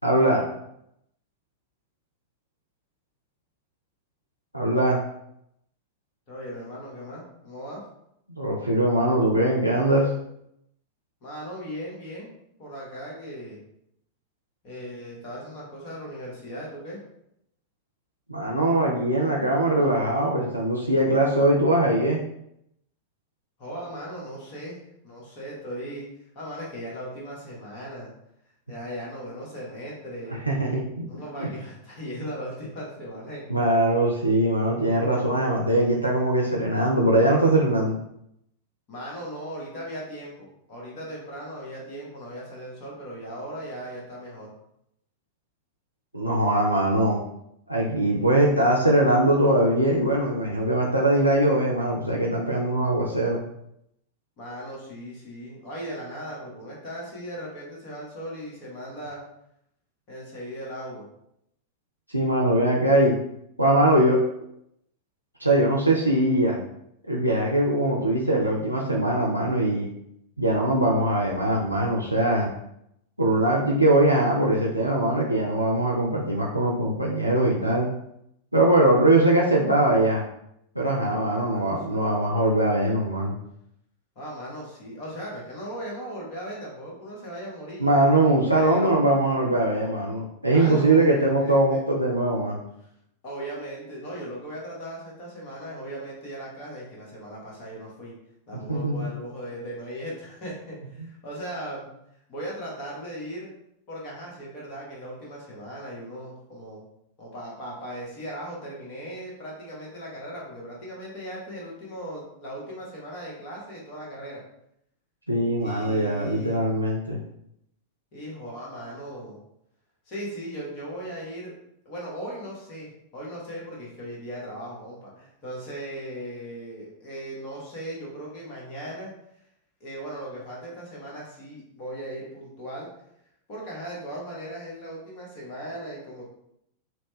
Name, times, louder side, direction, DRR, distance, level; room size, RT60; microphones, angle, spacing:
voice 1, 0.0-0.4 4.5-5.0 8.4-10.1 18.3-22.2 30.3-31.5 33.5-38.0 46.1-47.2 47.7-53.4 62.1-63.1 63.6-64.2 65.4-66.6 67.1-69.9 70.4-72.5 73.2-77.9 78.5-80.2 80.8-83.4 87.8-92.6 98.7-99.1 115.3-117.2, right 1 dB, 90° right, -3 dB, 0.3 m, -21 dB
voice 2, 6.3-7.8 11.2-12.3 12.6-13.6 14.6-17.0 23.6-26.1 26.3-28.1 28.7-30.4 31.1-33.8 38.9-44.5 54.4-59.2 60.1-61.1 81.2-82.1 84.1-88.0 88.5-88.9 90.5-91.8 93.2-98.1 98.5-101.9 102.3-103.5 103.9-106.8 107.2-114.4 115.6-116.6 118.1-119.4 120.1-121.5 121.8-129.1 129.8-132.9 133.5-136.3, equal, 40° left, -4 dB, 1.1 m, -38 dB
2.9 x 2.1 x 2.9 m, 0.77 s
figure-of-eight pair, 90°, 0 cm